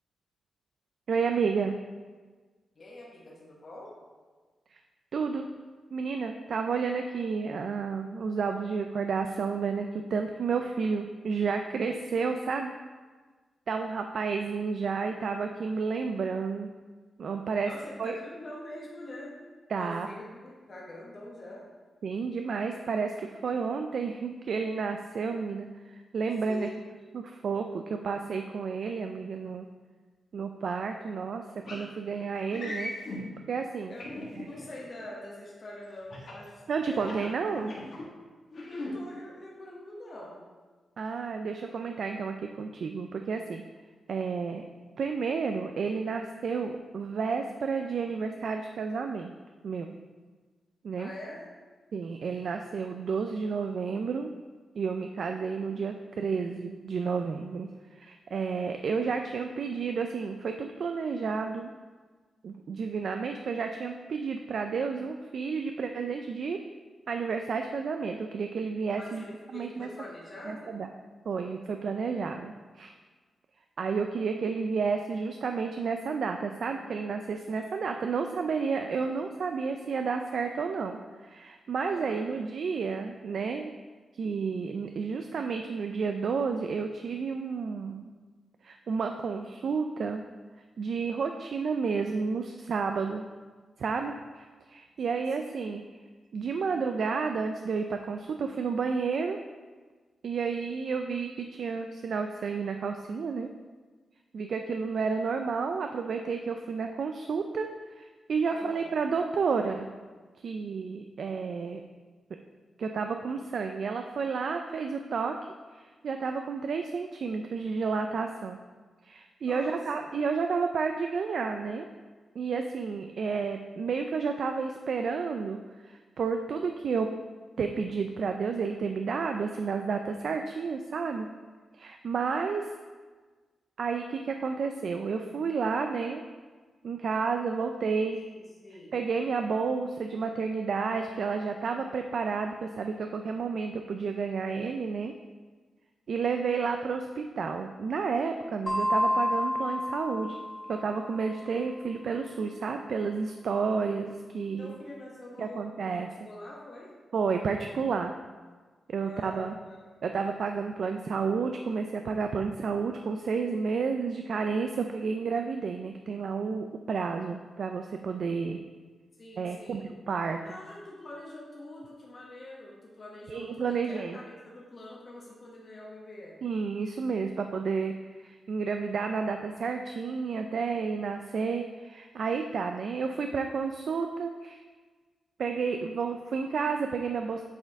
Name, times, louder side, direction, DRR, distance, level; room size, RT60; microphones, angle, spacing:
voice 1, 1.1-1.7 5.1-5.5 5.9-12.7 13.7-16.7 17.2-17.7 18.0-18.2 19.7-20.1 22.0-25.7 26.1-26.7 27.1-29.7 30.3-31.4 31.7-32.9 33.5-33.9 34.4-34.5 36.7-37.7 41.0-43.6 44.1-44.6 45.0-49.3 49.6-50.0 50.8-51.1 51.9-54.3 54.8-61.7 62.4-66.6 67.1-69.2 69.5-69.9 70.5-70.9 71.3-72.9 73.8-83.7 84.1-88.1 88.6-90.2 90.8-93.2 93.8-95.8 96.3-99.4 100.2-103.5 104.3-107.7 108.0-109.9 110.4-111.8 112.8-115.4 115.8-118.6 119.0-121.9 122.4-125.6 125.8-127.1 127.6-131.3 131.8-132.7 133.8-136.2 136.8-138.2 138.9-145.1 146.1-150.4 150.7-154.8 155.4-156.3 157.1-158.1 158.9-159.5 160.0-168.6 169.4-170.6 173.3-174.2 176.4-177.9 178.2-184.6 185.4-187.4, right 5 dB, 55° right, 5 dB, 0.3 m, -31 dB
voice 2, 2.7-3.9 17.6-19.3 19.8-21.6 26.5-26.8 33.9-37.3 37.7-38.1 38.6-40.4 51.0-51.4 68.9-70.7 81.9-82.3 95.0-95.6 108.4-108.9 119.4-120.1 138.1-139.0 154.6-156.9 158.9-159.9 169.2-169.9 170.2-176.4, left 1 dB, 35° left, -4 dB, 1.1 m, -45 dB
sound 1, 31.6-31.8 32.5-33.2 34.0-34.6 36.1-36.4 36.9-38.0 38.5-38.9, left 1 dB, 55° left, 1.7 m, -38 dB
sound 2, 148.7-151.2, left 1 dB, 15° left, 1.4 m, -29 dB
7.8 x 4.5 x 3.6 m, 1.4 s
wide cardioid pair, 165°, 0 cm